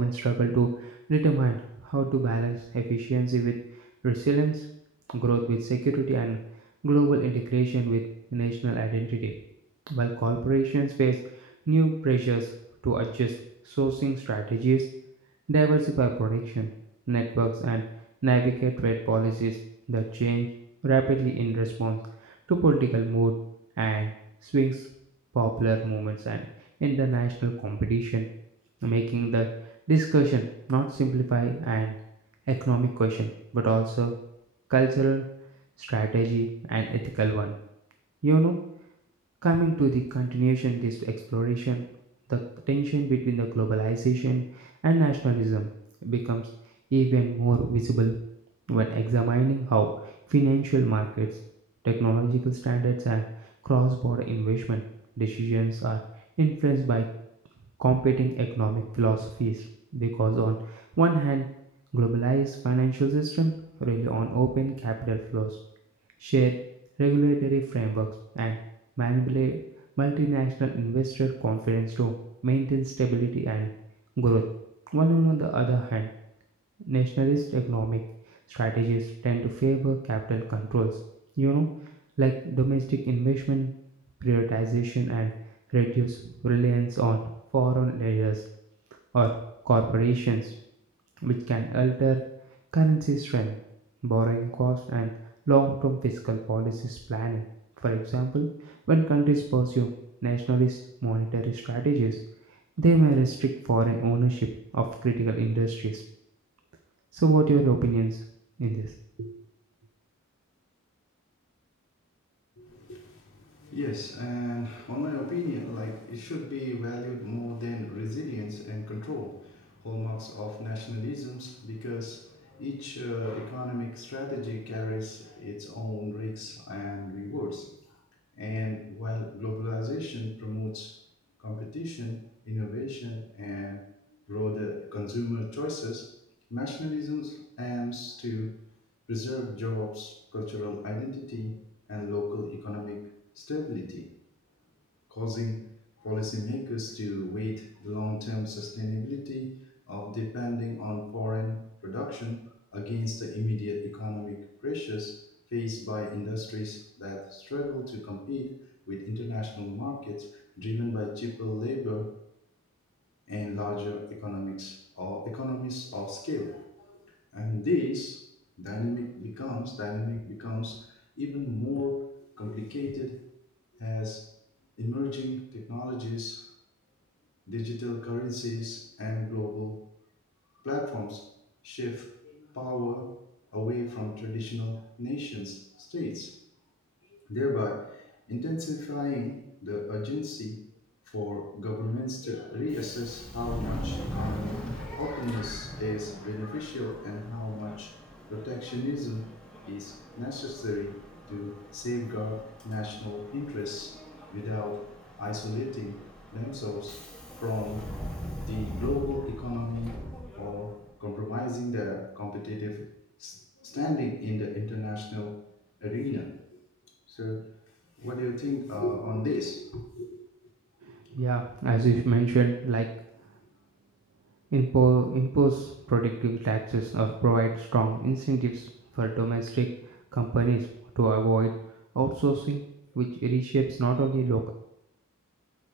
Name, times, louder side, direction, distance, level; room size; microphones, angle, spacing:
voice 1, 0.0-3.6 4.0-4.7 5.1-6.4 6.8-8.0 8.3-9.3 9.9-12.5 12.8-13.4 13.6-14.9 15.5-16.7 17.1-17.8 18.2-19.6 19.9-20.5 20.8-23.3 23.8-24.1 24.4-24.9 25.3-26.5 26.8-28.3 28.8-29.5 29.9-32.0 32.5-34.1 34.7-35.2 35.8-37.5 38.2-38.6 39.4-41.8 42.3-42.4 42.7-45.7 46.0-46.4 46.9-48.2 48.7-51.3 51.8-53.2 53.6-54.8 55.2-56.0 56.4-57.0 57.8-59.6 59.9-61.5 61.9-63.5 63.8-65.6 66.2-66.5 67.0-68.1 68.4-68.6 69.0-69.6 70.0-72.1 72.4-73.7 74.2-74.4 74.9-76.1 76.9-78.0 78.3-81.0 81.4-81.7 82.2-83.7 84.2-85.3 85.7-87.2 87.5-88.4 89.1-89.4 89.7-90.5 91.2-92.2 92.7-93.6 94.0-95.1 95.5-97.4 97.8-99.9 100.2-102.2 102.8-104.4 104.7-106.0 107.1-108.2 108.6-108.9 109.2-109.3 220.9-222.9 224.5-228.7 229.0-229.7 230.1-230.7 231.0-231.5 232.0-232.6 233.0-234.5, right 4 dB, 75° right, 0.5 m, -25 dB
voice 2, 112.6-127.8 128.4-131.0 131.4-133.8 134.3-136.1 136.5-138.5 139.1-141.6 141.9-143.0 143.4-144.1 145.1-145.7 146.0-149.6 149.9-152.4 152.7-155.2 155.5-158.5 158.9-162.1 163.3-168.3 168.6-170.9 171.2-172.1 172.4-173.2 173.8-174.3 174.8-176.5 177.5-179.8 180.6-181.3 181.6-183.2 183.5-186.4 187.1-190.6 191.1-197.9 198.3-199.3 199.6-201.0 201.3-204.0 204.3-204.8 205.2-206.0 206.3-207.0 207.4-207.9 208.5-210.0 210.3-212.9 213.2-215.4 215.8-216.4 217.1-217.5 218.0-220.2, left 2 dB, 75° left, 1.0 m, -34 dB
Subway metro underground, 192.6-211.0, equal, 5° left, 0.8 m, -41 dB
8.8 x 4.3 x 3.3 m
head